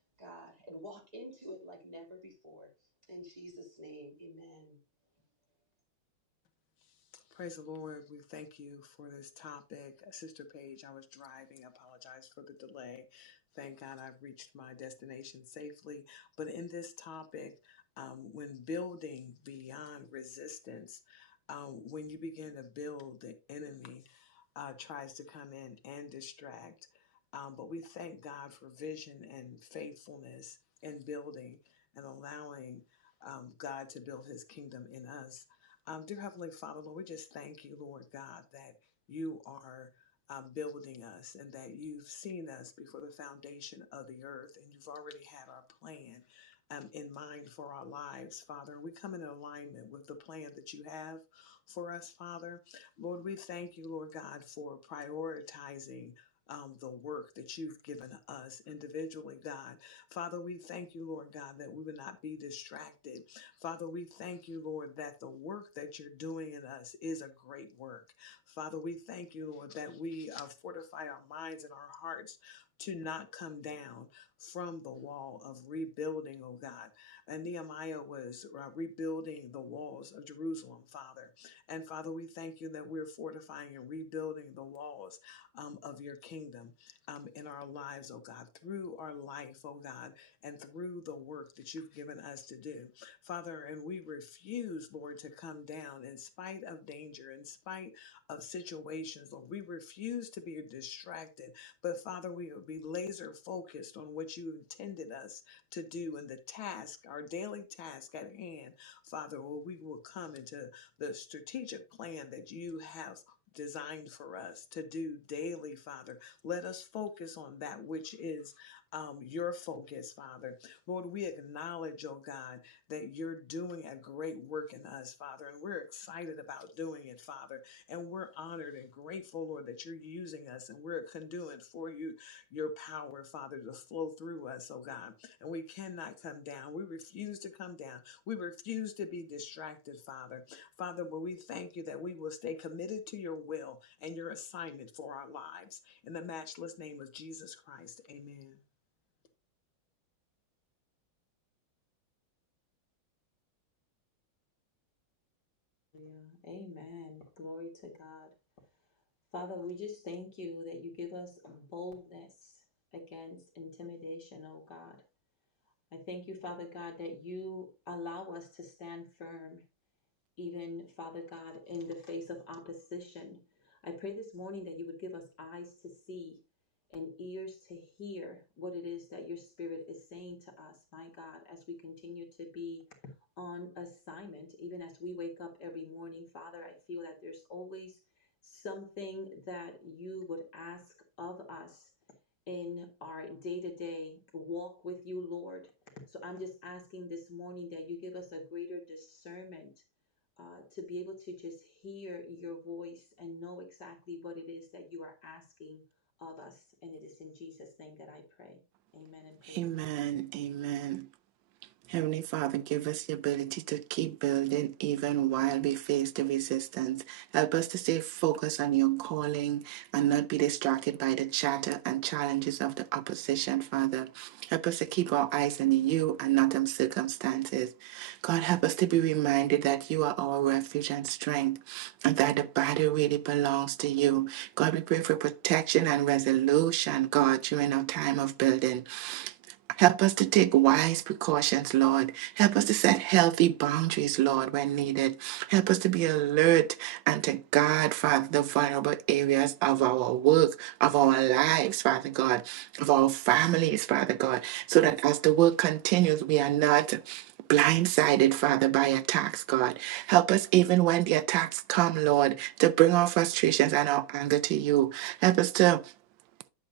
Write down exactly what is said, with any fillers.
God, and walk into it like never before. In Jesus' name, amen. Praise the Lord. We thank you for this topic. Sister Paige, I was driving. I apologize for the delay. Thank God I've reached my destination safely. But in this topic, um, when building beyond resistance, um, when you begin to build, the enemy uh, tries to come in and distract. Um, but we thank God for vision and faithfulness in building and allowing um, God to build his kingdom in us. Um, dear Heavenly Father, Lord, we just thank you, Lord God, that you are um, building us and that you've seen us before the foundation of the earth, and you've already had our plan um, in mind for our lives, Father. We come in alignment with the plan that you have for us, Father. Lord, we thank you, Lord God, for prioritizing Um, the work that you've given us individually, God. Father, we thank you, Lord God, that we would not be distracted. Father, we thank you, Lord, that the work that you're doing in us is a great work. Father, we thank you, Lord, that we uh, fortify our minds and our hearts to not come down from the wall of rebuilding, oh God. And Nehemiah was uh, rebuilding the walls of Jerusalem, Father. And Father, we thank you that we're fortifying and rebuilding the walls um, of your kingdom um, in our lives, oh God, through our life, oh God, and through the work that you've given us to do, Father. And we refuse, Lord, to come down in spite of danger, in spite of situations, Lord. We refuse to be distracted, but Father, we will be laser focused on what you intended us to do and the task, our daily task at hand, Father, where we will come into the strategic plan that you have designed for us to do daily, Father. Let us focus on that which is um, your focus, Father. Lord, we acknowledge, oh God, that you're doing a great work in us, Father, and we're excited about doing it, Father, and we're honored and grateful, Lord, that you're using us and we're a conduit for you, your power, Father, to flow through us, oh God, and we cannot come down. We refuse to come down. We refuse to be distracted, Father. Father, but we thank you that we will stay committed to your will and your assignment for our lives. In the matchless name of Jesus Christ, amen. Yeah. Amen. Glory to God. Father, we just thank you that you give us boldness against intimidation, oh God. I thank you, Father God, that you allow us to stand firm, even, Father God, in the face of opposition. I pray this morning that you would give us eyes to see and ears to hear what it is that your Spirit is saying to us, my God, as we continue to be on assignment. Even as we wake up every morning, Father, I feel that there's always something that you would ask of us in our day-to-day walk with you, Lord. So I'm just asking this morning that you give us a greater discernment uh, to be able to just hear your voice and know exactly what it is that you are asking of us. And it is in Jesus' name that I pray. Amen and praise God. Amen. Amen. Heavenly Father, give us the ability to keep building even while we face the resistance. Help us to stay focused on your calling and not be distracted by the chatter and challenges of the opposition, Father. Help us to keep our eyes on you and not on circumstances. God, help us to be reminded that you are our refuge and strength and that the battle really belongs to you. God, we pray for protection and resolution, God, during our time of building. Help us to take wise precautions, Lord. Help us to set healthy boundaries, Lord, when needed. Help us to be alert and to guard, Father, the vulnerable areas of our work, of our lives, Father God, of our families, Father God, so that as the work continues, we are not blindsided, Father, by attacks, God. Help us even when the attacks come, Lord, to bring our frustrations and our anger to you. Help us to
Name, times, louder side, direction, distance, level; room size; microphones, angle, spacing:
voice 1, 0.2-2.7 3.1-4.8, equal, 20° right, 2.9 m, -48 dB
voice 2, 7.1-26.8 27.3-30.6 30.8-31.6 31.9-38.8 39.1-148.6, left 5 dB, 75° left, 1.9 m, -43 dB
voice 3, 155.9-158.3 159.3-162.6 162.9-165.0 165.9-169.6 170.4-176.4 176.9-182.8 183.4-188.0 188.4-191.9 192.5-195.7 196.1-199.7 200.4-205.8 206.2-208.6 208.9-210.0, left 3 dB, 55° left, 2.4 m, -43 dB
voice 4, 209.5-211.1 211.9-239.3 239.7-265.9, right 15 dB, 75° right, 1.2 m, -26 dB
10.0 x 7.7 x 2.7 m
omnidirectional pair, 2.2 m